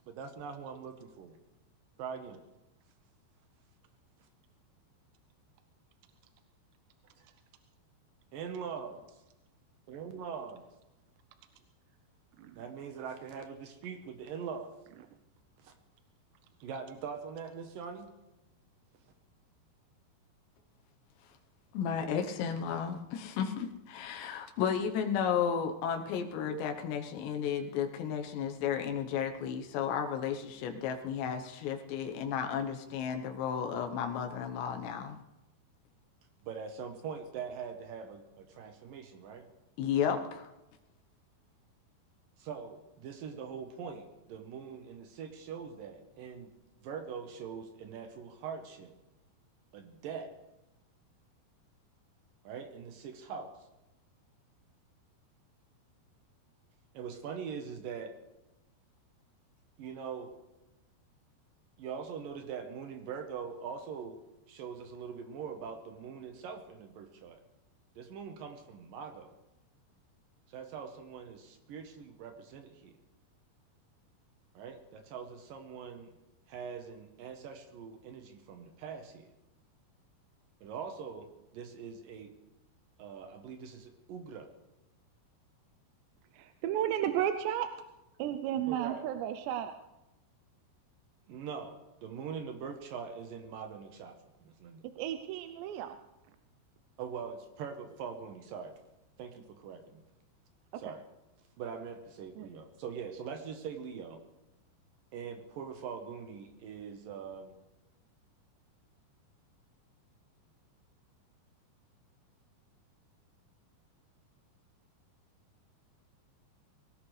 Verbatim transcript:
But that's not who I'm looking for. Try again. In-laws. In-laws. That means that I can have a dispute with the in-laws. You got any thoughts on that, Miss Shawnee? My ex-in-law. Well, even though on paper that connection ended, the connection is there energetically. So our relationship definitely has shifted, and I understand the role of my mother-in-law now. But at some point, that had to have a, a transformation, right? Yep. So this is the whole point. The moon in the sixth shows that. And Virgo shows a natural hardship, a debt, right, in the sixth house. And what's funny is, is that, you know, you also notice that moon in Virgo also shows us a little bit more about the moon itself in the birth chart. This moon comes from Maga. So that's how someone is spiritually represented here, right? That tells us someone has an ancestral energy from the past here. But also, this is a, uh, I believe this is Ugra. The moon in the birth chart is in uh, Purvashada. No, the moon in the birth chart is in Maga Nakshatra. It's eighteen Leo. Oh, well, it's perfect Falguni, sorry. Thank you for correcting me. Okay. Sorry. But I meant to say Leo. So yeah, so let's just say Leo. And Purva Falguni is uh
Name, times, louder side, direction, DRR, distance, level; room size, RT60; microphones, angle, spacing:
voice 1, 0.1-1.3 2.0-2.4 7.2-7.3 8.3-9.0 9.9-10.7 12.6-14.8 15.6-15.7 16.6-18.1 36.4-39.5 42.4-46.5 46.8-48.9 49.7-50.3 52.4-53.5 56.9-58.1 59.8-60.3 61.8-64.2 64.5-67.4 68.0-69.3 70.5-73.0 74.5-76.1 76.5-79.3 80.6-81.3 81.5-82.3 83.0-84.5 88.7-89.0 91.3-94.8 97.0-98.8 99.2-100.0 100.8-101.0 101.6-104.2 105.1-107.6, right 6 dB, 70° right, 6 dB, 2.4 m, -42 dB
voice 2, 21.7-35.2 39.8-40.5, left 7 dB, 80° left, 4 dB, 3.3 m, -33 dB
voice 3, 86.4-87.7 88.2-89.8 95.0-96.0 102.4-102.5, right 11 dB, 85° right, 9 dB, 2.8 m, -33 dB
22.5 x 18.0 x 3.3 m, 0.97 s
omnidirectional pair, 5.0 m